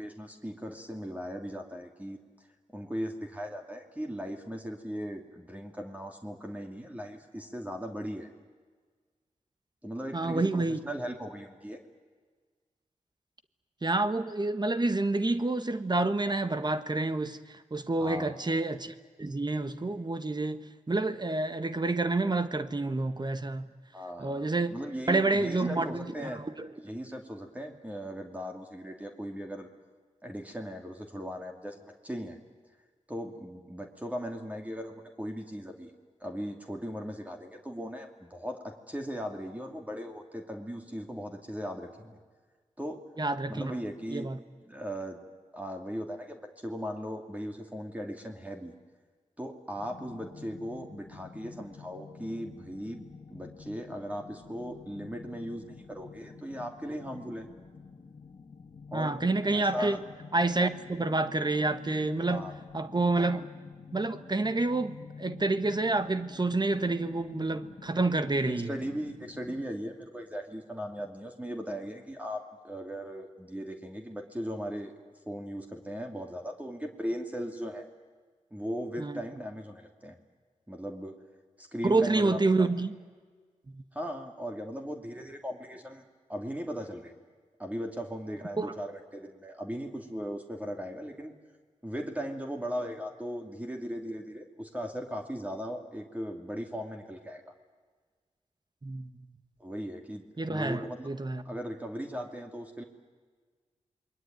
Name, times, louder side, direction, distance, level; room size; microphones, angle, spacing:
voice 1, 0.0-2.2 2.7-8.3 9.8-11.8 18.0-18.3 23.9-26.4 26.8-29.7 30.2-32.4 33.1-35.9 36.2-42.2 42.8-43.1 43.5-44.3 44.6-45.2 45.5-48.7 49.4-57.5 58.9-59.2 59.5-60.0 62.3-62.5 68.4-74.9 75.3-77.9 78.5-80.2 80.7-81.1 81.6-82.7 83.9-86.0 86.3-87.1 87.6-91.3 91.8-97.5 99.6-100.2 100.5-101.2 101.4-102.8, equal, 10° right, 2.7 m, -38 dB
voice 2, 10.1-10.8 13.8-23.7 24.2-24.8 25.1-26.7 43.2-43.7 44.1-44.4 58.9-60.0 60.3-62.4 62.7-63.5 63.9-68.7 79.0-79.2 81.8-83.0 83.7-83.8 88.6-88.7 98.8-99.1 100.4-101.4, right 2 dB, 35° right, 1.4 m, -28 dB
sound 1, 49.8-69.6, left 5 dB, 55° left, 1.7 m, -49 dB
27.5 x 21.5 x 9.4 m
cardioid pair, 55°, 13 cm